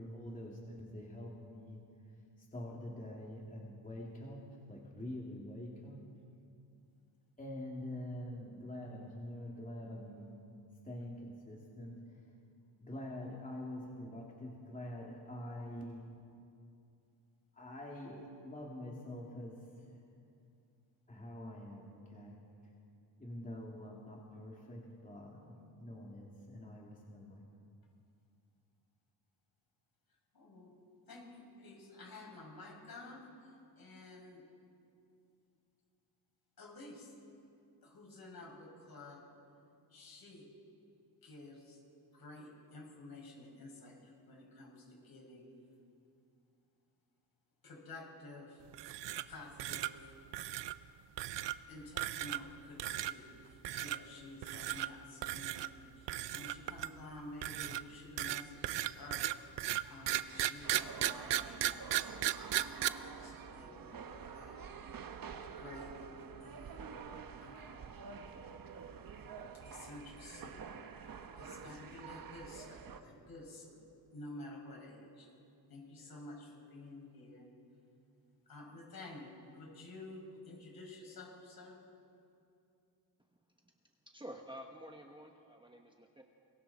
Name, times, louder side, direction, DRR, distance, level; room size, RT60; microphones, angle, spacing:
voice 1, 0.0-1.8 2.4-6.2 7.4-10.4 10.8-12.1 12.8-16.1 17.5-19.9 21.1-22.4 23.2-27.4, left 1 dB, 15° left, -3 dB, 2.9 m, -46 dB
voice 2, 30.3-30.7 31.1-34.4 36.6-37.1 37.8-39.2 39.9-40.5 41.2-41.8 42.1-45.5 47.6-48.6 49.2-50.1 51.7-59.5 59.8-62.3 62.7-64.6 65.6-65.9 66.4-67.1 67.4-67.8 69.6-70.6 71.4-73.8 74.1-75.3 75.7-77.5 78.5-81.8, left 2 dB, 50° left, -2 dB, 7.0 m, -51 dB
sound 1, 48.7-49.3 49.6-49.9 50.3-50.8 51.2-51.6 52.0-52.5 52.8-53.1 53.6-54.0 54.4-54.9 55.2-55.7 56.1-57.0 57.4-62.9, right 13 dB, 65° right, 0.7 m, -35 dB
sound 2, 60.6-73.0, right 6 dB, 45° right, 1.3 m, -48 dB
voice 3, 84.1-86.2, equal, 10° right, 2 dB, 1.2 m, -50 dB
29.5 x 22.5 x 4.3 m, 2.6 s
cardioid pair, 105°, 45 cm